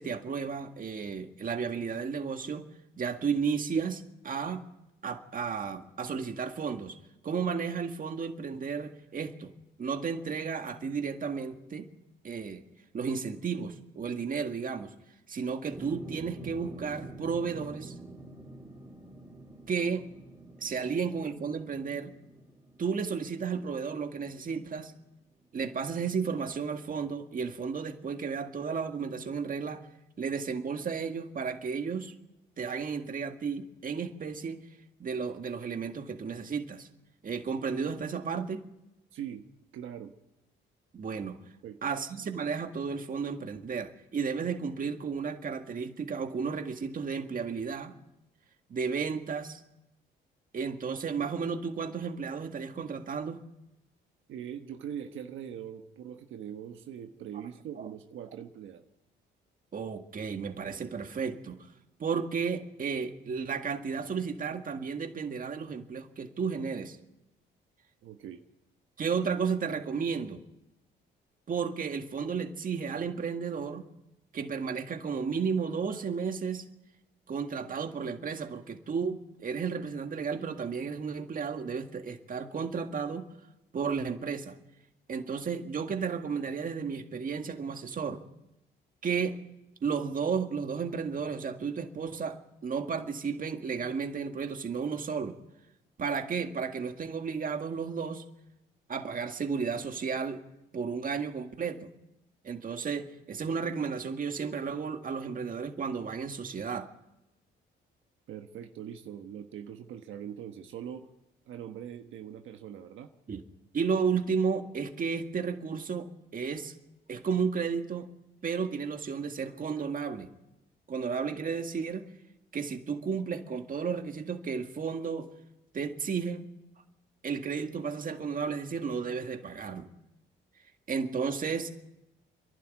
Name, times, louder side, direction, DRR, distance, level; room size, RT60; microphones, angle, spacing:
voice 1, 0.0-2.7 3.0-4.6 5.0-7.0 7.2-9.5 9.8-11.9 12.2-12.6 12.9-14.9 15.3-17.9 19.7-20.1 20.6-22.1 22.8-24.9 25.5-29.9 30.2-32.1 32.6-34.6 35.0-36.9 37.2-38.7 40.9-41.4 41.8-47.9 48.7-49.6 50.5-53.4 59.7-61.6 62.0-67.0 69.0-70.4 71.5-73.9 74.3-76.7 77.3-83.3 83.7-84.6 85.1-88.2 89.0-89.4 89.8-95.4 96.0-98.2 98.9-100.4 100.7-101.9 102.4-106.9 113.3-113.4 113.7-116.7 117.1-118.1 118.4-120.3 120.9-122.1 122.5-125.3 125.7-126.4 127.2-129.9 130.9-131.7, right 6 dB, 45° right, 6 dB, 1.9 m, -33 dB
sound 1, 15.7-24.7 25.1-25.2, right 2 dB, 20° right, 3.8 m, -47 dB
voice 2, 39.1-39.4 39.7-40.1 41.6-41.8 54.3-58.8 68.0-68.4 108.3-111.1 111.5-113.1, right 9 dB, 80° right, 5 dB, 1.3 m, -42 dB
26.0 x 11.5 x 9.5 m, 0.91 s
cardioid pair, 90°, 20 cm